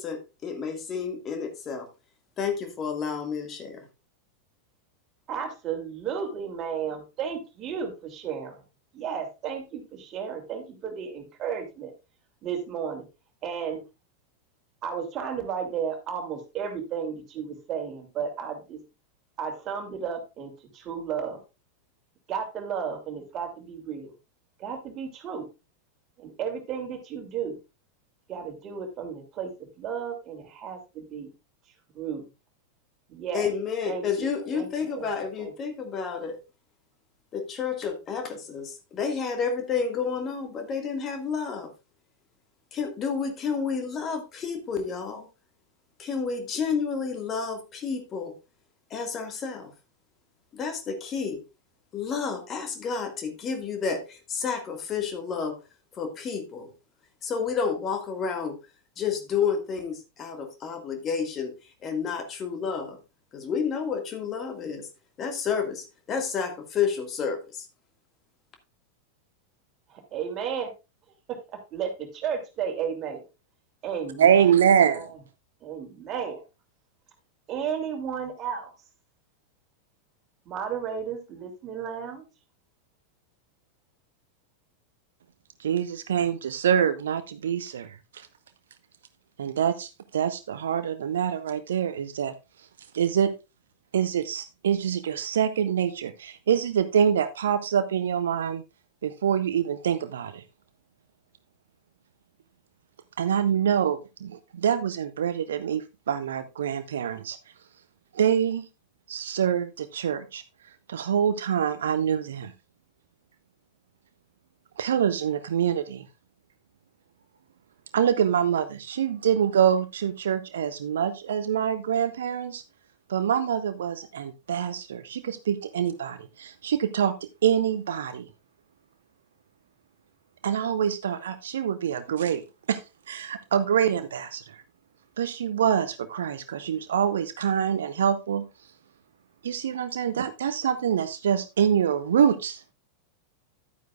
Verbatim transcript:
it may seem in itself. Thank you for allowing me to share. Absolutely, ma'am. Thank you for sharing. Yes, thank you for sharing. Thank you for the encouragement this morning. And I was trying to write down almost everything that you were saying, but I just I summed it up into true love. Got to love, and it's got to be real. Got to be true. And everything that you do, you got to do it from the place of love, and it has to be true. Yes. Amen. Because you, you think about, if you think about it, the church of Ephesus, they had everything going on, but they didn't have love. Can, do we, can we love people, y'all? Can we genuinely love people as ourselves? That's the key. Love. Ask God to give you that sacrificial love for people, so we don't walk around just doing things out of obligation and not true love. Because we know what true love is. That's service. That's sacrificial service. Amen. Let the church say amen. Amen. Amen. Amen. Anyone else? Moderators, listening lounge? Jesus came to serve, not to be served. And that's that's the heart of the matter right there, is that is it is it is it your second nature? Is it the thing that pops up in your mind before you even think about it? And I know that was embedded in me by my grandparents. They served the church the whole time I knew them. Pillars in the community. I look at my mother. She didn't go to church as much as my grandparents, but my mother was an ambassador. She could speak to anybody. She could talk to anybody. And I always thought she would be a great, a great ambassador. But she was for Christ, because she was always kind and helpful. You see what I'm saying? That that's something that's just in your roots.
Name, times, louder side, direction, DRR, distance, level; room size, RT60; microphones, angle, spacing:
voice 1, 0.0-1.9 2.4-3.9 33.3-36.4 37.3-41.7 42.7-45.3 46.0-48.3 48.9-49.7 50.5-51.4 51.9-55.6 55.9-56.7 57.2-58.6 59.0-61.5 61.8-63.0 63.3-64.9 65.2-67.7, left 6 dB, 25° left, 5 dB, 1.9 m, -30 dB
voice 2, 5.3-8.6 8.9-11.9 12.4-13.0 13.4-13.8 14.8-18.8 19.4-21.4 22.3-24.1 24.6-25.5 26.2-27.6 28.3-29.5 29.8-31.3 31.9-32.2 33.1-33.4 33.9-34.3 34.5-34.7 35.0-35.1 35.4-35.5 69.9-70.7 71.3-71.4 71.7-73.2 73.8-74.5 74.9-75.0 75.6-76.4 77.5-78.7 80.5-82.2, right 7 dB, 30° right, 3 dB, 2.7 m, -33 dB
voice 3, 74.2-75.1 85.6-88.3 89.4-92.3 92.9-93.3 93.9-98.6 99.0-100.4 103.2-107.4 108.1-108.7 109.1-110.4 110.9-112.5 114.8-116.0 117.9-122.6 123.1-127.1 127.4-128.3 130.4-132.4 132.7-132.8 133.1-134.6 135.2-138.4 139.4-142.6, right 8 dB, 65° right, 12 dB, 0.6 m, -25 dB
11.0 x 9.2 x 2.4 m, 0.26 s
figure-of-eight pair, 90°, 0 cm